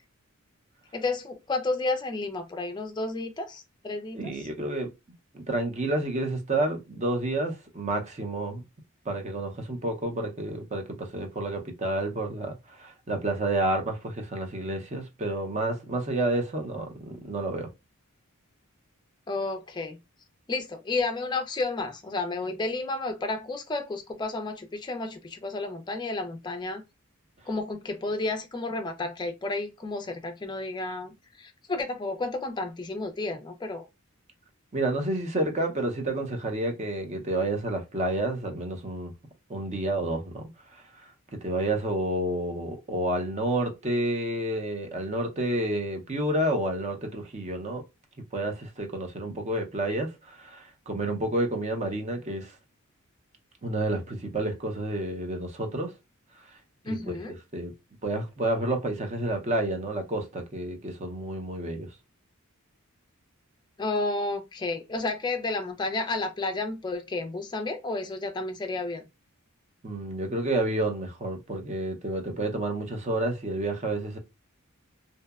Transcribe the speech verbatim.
Entonces, ¿cuántos días en Lima? ¿Por ahí unos dos días? ¿Tres Y días? yo creo que tranquila si quieres estar dos días máximo para que conozcas un poco, para que, para que pases por la capital, por la, la plaza de armas, pues que son las iglesias, pero más, más allá de eso no, no lo veo. Ok, listo. Y dame una opción más. O sea, me voy de Lima, me voy para Cusco, de Cusco paso a Machu Picchu, de Machu Picchu paso a la montaña y de la montaña, como con qué podría así como rematar, que hay por ahí como cerca que uno diga, pues porque tampoco cuento con tantísimos días, ¿no? Pero, Mira, no sé si cerca, pero sí te aconsejaría que, que te vayas a las playas, al menos un, un día o dos, ¿no? Que te vayas o, o al norte, al norte Piura o al norte Trujillo, ¿no? Y puedas este, conocer un poco de playas, comer un poco de comida marina, que es una de las principales cosas de, de nosotros, y pues ujú. este, puedas, puedas ver los paisajes de la playa, ¿no? La costa, que, que son muy, muy bellos. Ok, o sea que de la montaña a la playa me puedo ir que en bus también, o eso ya también sería bien. Mm, yo creo que avión mejor, porque te, te puede tomar muchas horas y el viaje a veces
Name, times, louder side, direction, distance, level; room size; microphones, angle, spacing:
voice 1, 0.9-4.5 19.3-20.0 20.5-26.8 27.5-33.9 56.9-57.3 63.8-69.0, left 2 dB, 20° left, 0.4 m, -31 dB
voice 2, 4.1-4.9 5.3-8.6 9.1-17.7 34.7-39.1 39.5-40.4 40.7-40.8 41.4-47.8 48.3-52.5 53.6-55.9 56.8-57.0 57.5-57.7 58.0-61.9 69.8-74.2, right 1 dB, 30° right, 0.6 m, -30 dB
2.7 x 2.1 x 2.3 m
head